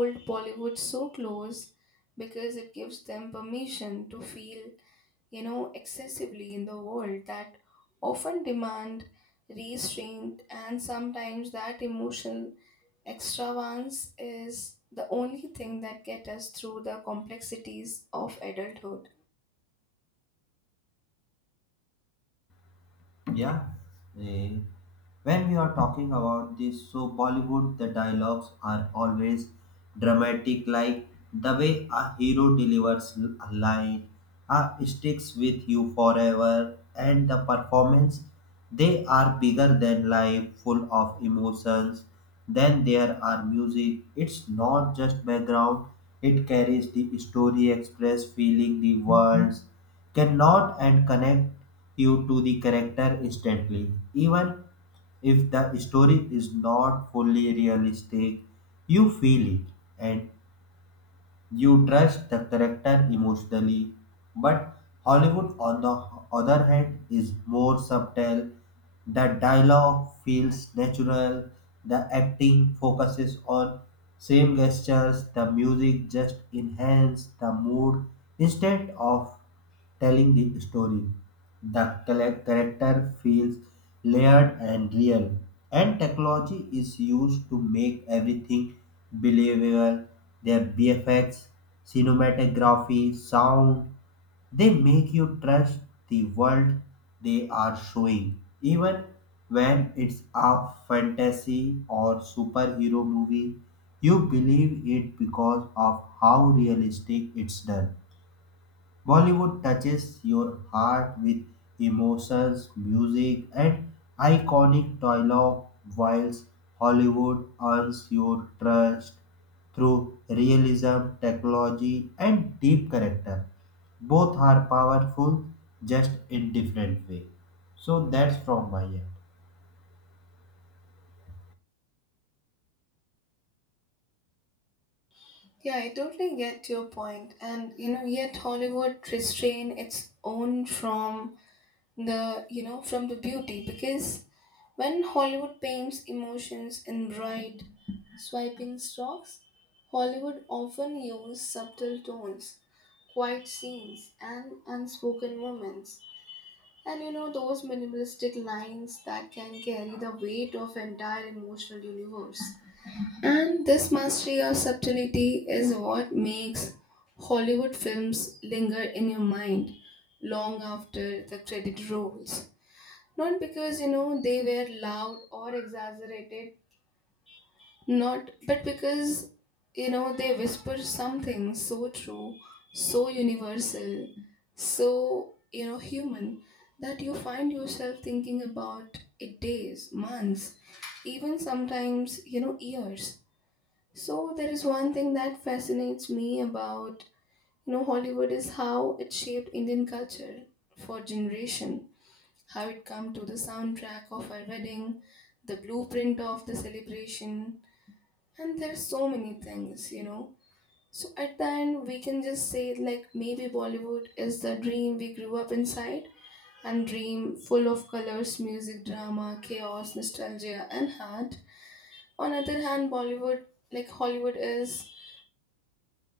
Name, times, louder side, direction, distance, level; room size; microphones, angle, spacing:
voice 1, 0.0-1.6 2.2-4.7 5.3-7.5 8.0-9.0 9.5-12.7 13.1-19.0 135.1-141.6 142.0-144.2 144.5-149.4 149.9-152.5 152.8-166.7 167.2-172.4 172.7-176.5 177.3-179.2 179.7-184.2 184.6-185.2 185.5-188.8 189.2-193.1 193.9-196.9 197.7-200.4 200.8-202.2 202.5-207.5 208.3-210.3 210.9-223.4 223.7-225.2, left 2 dB, 5° left, 1.2 m, -32 dB
voice 2, 23.3-23.7 24.2-24.6 25.2-29.5 29.9-31.0 31.3-34.0 34.5-38.2 38.7-41.9 42.5-45.9 46.2-49.6 50.1-51.5 52.0-54.6 55.2-58.3 58.9-59.6 60.0-60.2 61.5-63.9 64.3-64.7 65.0-68.5 69.1-71.4 71.8-73.8 74.2-78.0 78.4-79.4 80.0-81.1 81.6-83.6 84.0-85.4 85.7-88.7 89.1-90.0 90.4-91.4 91.9-93.9 94.5-95.8 96.1-96.8 97.2-98.3 98.6-99.1 99.5-103.6 104.0-107.9 109.0-111.4 111.8-113.8 114.2-116.4 116.8-119.1 119.8-123.4 124.0-125.4 125.8-127.2 127.8-129.0, left 3 dB, 25° left, 1.8 m, -23 dB
11.5 x 3.8 x 2.8 m
figure-of-eight pair, 90°, 0 cm